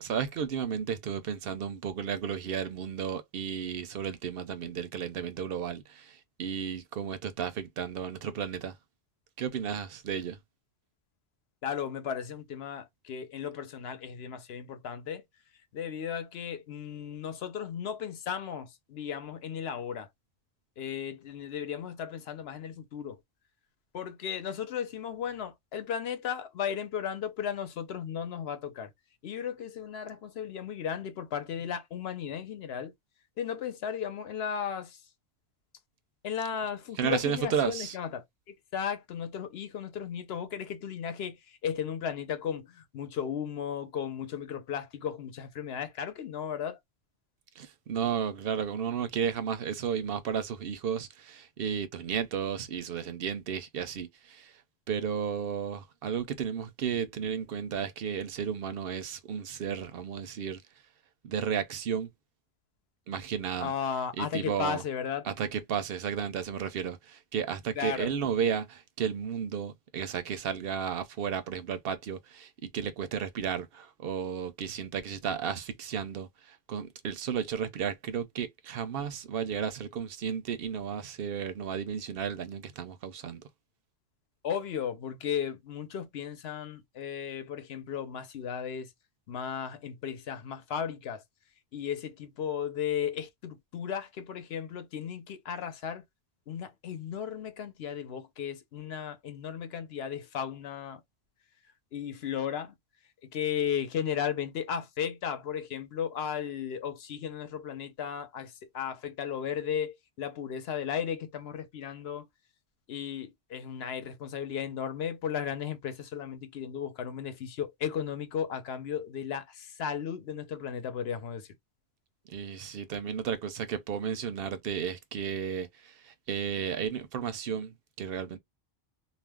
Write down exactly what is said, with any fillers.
Sabes que últimamente estuve pensando un poco en la ecología del mundo y sobre el tema también del calentamiento global y cómo esto está afectando a nuestro planeta. ¿Qué opinas de ello? Claro, me parece un tema que en lo personal es demasiado importante debido a que mm, nosotros no pensamos, digamos, en el ahora. Eh, ten- deberíamos estar pensando más en el futuro. Porque nosotros decimos, bueno, el planeta va a ir empeorando, pero a nosotros no nos va a tocar. Y yo creo que es una responsabilidad muy grande por parte de la humanidad en general, de no pensar, digamos, en las en las futuras Generaciones generaciones que futuras. van a estar. Exacto, nuestros hijos, nuestros nietos. ¿Vos querés que tu linaje esté en un planeta con mucho humo, con muchos microplásticos, con muchas enfermedades? Claro que no, ¿verdad? No, claro, que uno no quiere jamás eso y más para sus hijos y tus nietos y sus descendientes y así. Pero algo que tenemos que tener en cuenta es que el ser humano es un ser, vamos a decir, de reacción más que nada. Ah, Y hasta que tipo, pase, ¿verdad? hasta que pase, exactamente a eso me refiero. Que hasta que Claro, él no vea que el mundo, o sea, que salga afuera, por ejemplo, al patio, y que le cueste respirar, o que sienta que se está asfixiando, con el solo hecho de respirar, creo que jamás va a llegar a ser consciente y no va a ser, no va a dimensionar el daño que estamos causando. obvio, porque muchos piensan, eh, por ejemplo, más ciudades, más empresas, más fábricas y ese tipo de estructuras que, por ejemplo, tienen que arrasar una enorme cantidad de bosques, una enorme cantidad de fauna y flora que generalmente afecta, por ejemplo, al oxígeno de nuestro planeta, ace- afecta a lo verde, la pureza del aire que estamos respirando y es una irresponsabilidad enorme por las grandes empresas solamente queriendo buscar un beneficio económico a cambio de la salud de nuestro planeta, podríamos decir. Y sí, también otra cosa que puedo mencionarte es que eh, hay una información que realmente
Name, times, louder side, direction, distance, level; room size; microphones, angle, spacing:
voice 1, 0.0-8.7 9.4-10.4 37.0-37.9 47.6-54.5 54.9-60.6 61.2-62.1 63.1-63.7 64.2-64.8 65.2-83.4 122.3-128.4, right 7 dB, 70° right, 0.7 m, -33 dB
voice 2, 11.6-15.2 15.7-20.1 20.8-23.2 23.9-28.9 29.2-32.9 33.4-35.0 36.2-46.8 63.6-65.3 67.8-68.1 84.4-88.9 89.3-91.2 91.7-96.0 96.5-101.0 101.9-102.7 103.3-112.3 112.9-121.5, left 8 dB, 80° left, 0.9 m, -35 dB
2.4 x 2.1 x 3.4 m
omnidirectional pair, 1.1 m